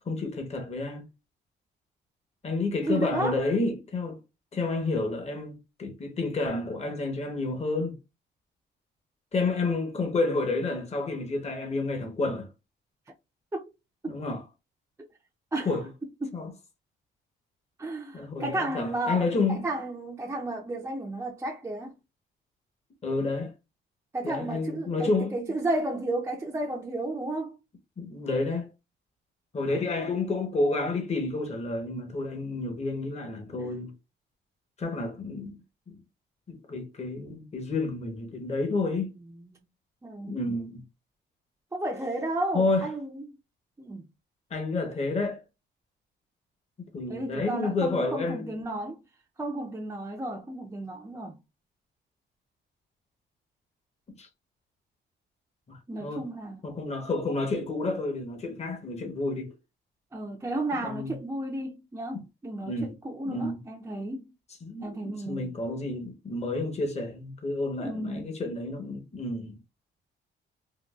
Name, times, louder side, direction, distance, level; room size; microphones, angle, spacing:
voice 1, 0.0-1.0 2.4-4.2 4.5-7.9 9.3-12.5 14.1-14.4 15.6-15.9 16.3-16.5 18.1-19.7 23.0-23.5 24.2-25.4 28.0-28.7 29.5-33.9 34.8-35.6 35.9-36.0 36.5-39.1 40.3-40.8 42.5-42.9 44.5-45.4 46.9-48.5 54.2-54.3 55.7-56.2 56.6-59.5 60.8-61.1 62.1-62.2 62.6-62.9 63.2-63.6 64.6-69.6, left 3 dB, 35° left, 0.9 m, -30 dB
voice 2, 2.8-3.4 13.5-13.7 15.5-15.7 16.2-16.4 17.8-21.9 24.1-27.6 33.6-33.7 39.3-39.6 40.0-40.7 41.7-43.3 43.8-44.0 47.1-49.0 49.4-51.4 55.9-56.7 60.1-64.3 64.8-65.5 67.8-68.3, right 1 dB, 15° right, 0.5 m, -33 dB
3.9 x 2.3 x 2.3 m
cardioid pair, 90°, 20 cm